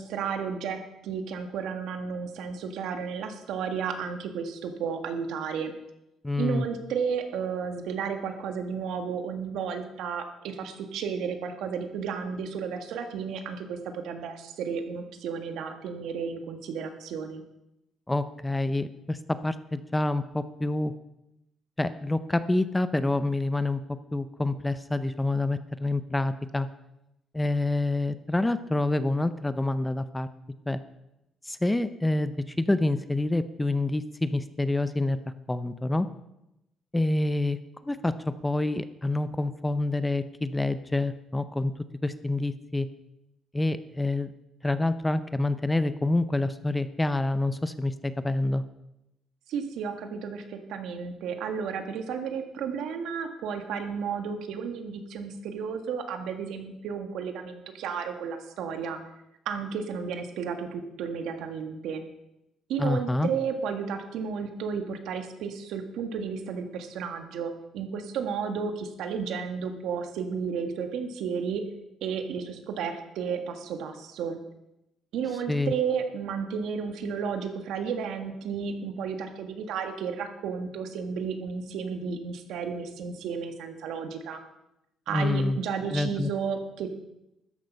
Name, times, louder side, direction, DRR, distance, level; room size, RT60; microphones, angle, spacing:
voice 1, 0.0-5.7 6.4-17.4 49.5-59.0 59.4-62.0 62.7-71.6 72.0-74.4 75.1-84.4 85.1-86.9, right 6 dB, 85° right, 7 dB, 1.7 m, -33 dB
voice 2, 6.2-6.7 18.1-20.9 21.8-23.8 24.1-26.7 27.3-30.3 30.7-30.8 31.4-32.3 32.6-35.2 35.5-36.1 36.9-37.6 37.8-38.1 38.4-41.7 42.0-42.9 43.5-44.3 44.6-48.6 62.8-63.3 75.5-75.7 85.1-85.6 85.9-86.3, left 2 dB, 10° left, 13 dB, 0.6 m, -27 dB
13.5 x 10.5 x 5.6 m, 0.87 s
cardioid pair, 145°, 0 cm